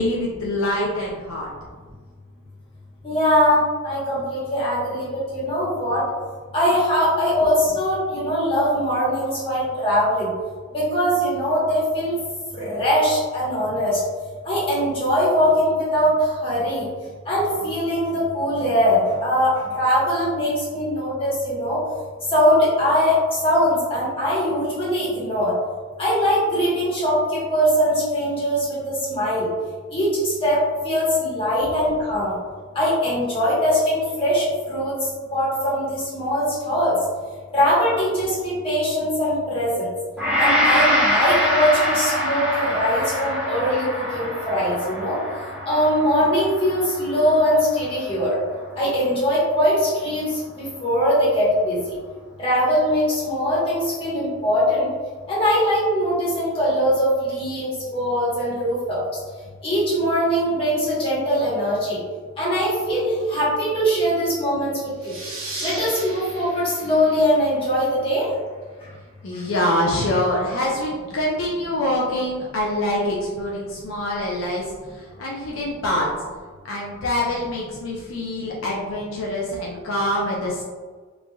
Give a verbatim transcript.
with light and heart. Yeah, I completely agree. But you know what? I have I also you know love mornings while traveling because you know they feel fresh and honest. I enjoy walking without hurry and feeling the cool air. Uh, travel makes me notice you know sound I sounds and I usually ignore. I like greeting shopkeepers and strangers with a smile. Each step feels light and calm. I enjoy tasting fresh fruits bought from the small stalls. Travel teaches me patience and presence, and I like watching smoke rise from early cooking fries. You know, um, morning feels slow and steady here. I enjoy quiet streets before they get busy. Travel makes small things feel important, and I like noticing colors of leaves, walls, and rooftops. Each morning brings a gentle energy, and I feel happy to share these moments with you. Let us move forward slowly and enjoy the day. Yeah, sure. As we continue walking, I like exploring small alleys and hidden paths. And travel makes me feel adventurous and calm at the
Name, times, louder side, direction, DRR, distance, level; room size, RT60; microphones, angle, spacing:
voice 1, 0.0-1.5 69.2-76.1 76.6-80.6, left 1 dB, 65° left, -3 dB, 0.4 m, -25 dB
voice 2, 3.0-3.6 3.8-6.0 6.5-10.3 10.7-12.2 12.5-14.0 14.4-16.8 17.3-21.8 22.3-23.2 23.4-25.5 26.0-29.5 29.9-32.3 32.7-34.9 35.3-36.9 37.5-39.9 40.4-45.2 45.7-48.4 48.8-51.8 52.4-54.9 55.3-59.0 59.6-62.0 62.4-64.7 65.0-65.2 65.6-68.2, equal, 25° left, -8 dB, 1.1 m, -21 dB
Gong, 40.2-48.5 48.9-49.1, equal, 5° right, 0.5 m, -24 dB
sound 1, 65.0-68.2, right 2 dB, 85° right, 1.0 m, -37 dB
3.0 x 2.5 x 2.2 m, 1.5 s
head